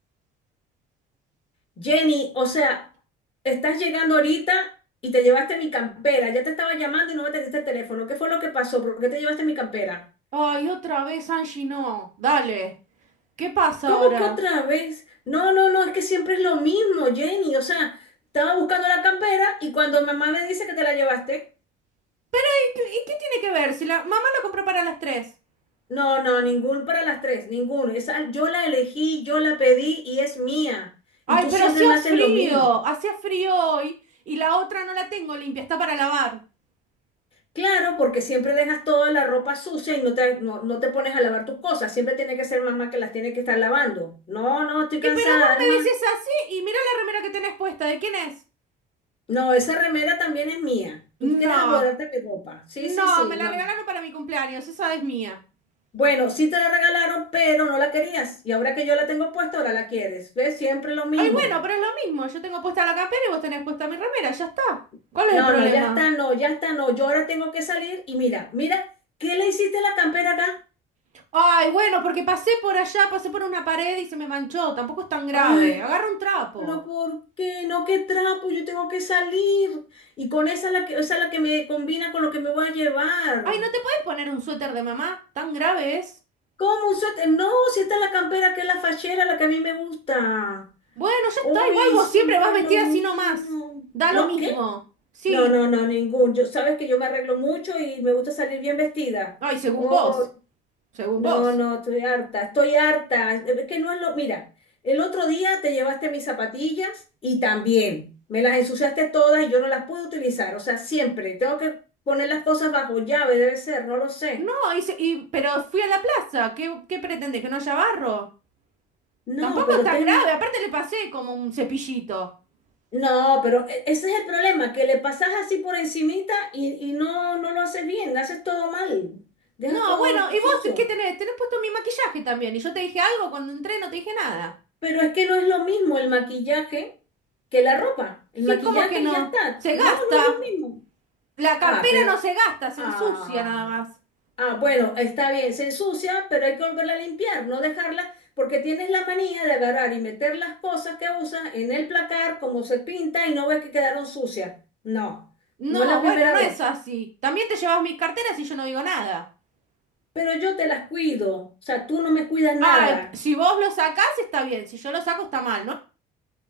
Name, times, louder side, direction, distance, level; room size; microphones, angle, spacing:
voice 1, 1.8-2.9 3.4-4.7 5.0-10.0 13.9-15.0 15.3-18.0 18.3-21.4 25.9-30.9 31.3-32.7 37.6-45.8 49.3-53.6 55.9-61.5 65.3-68.9 69.2-70.6 75.3-75.8 76.6-83.6 86.6-90.6 91.4-94.5 95.3-99.3 99.8-100.2 101.2-104.4 104.8-111.7 112.1-114.4 119.3-120.3 122.9-129.2 129.6-130.8 134.8-136.9 137.5-140.7 141.6-142.1 142.8-143.7 144.4-148.1 148.4-154.5 154.8-155.2 155.7-156.5 160.2-163.0, left 1 dB, 35° left, 0.7 m, -23 dB
voice 2, 10.3-12.7 13.4-14.4 22.3-25.2 31.3-33.9 34.3-36.4 45.0-48.3 51.2-51.8 52.8-55.4 61.2-64.8 65.1-66.0 71.3-76.8 83.5-86.1 91.0-93.4 93.9-94.8 95.2-95.5 99.4-100.1 101.0-101.4 114.4-118.3 119.4-122.3 129.6-134.5 138.5-139.3 139.6-140.4 141.4-143.9 155.6-159.2 162.6-165.7, right 4 dB, 45° right, 0.6 m, -23 dB
3.1 x 2.2 x 2.4 m
cardioid pair, 110°, 17 cm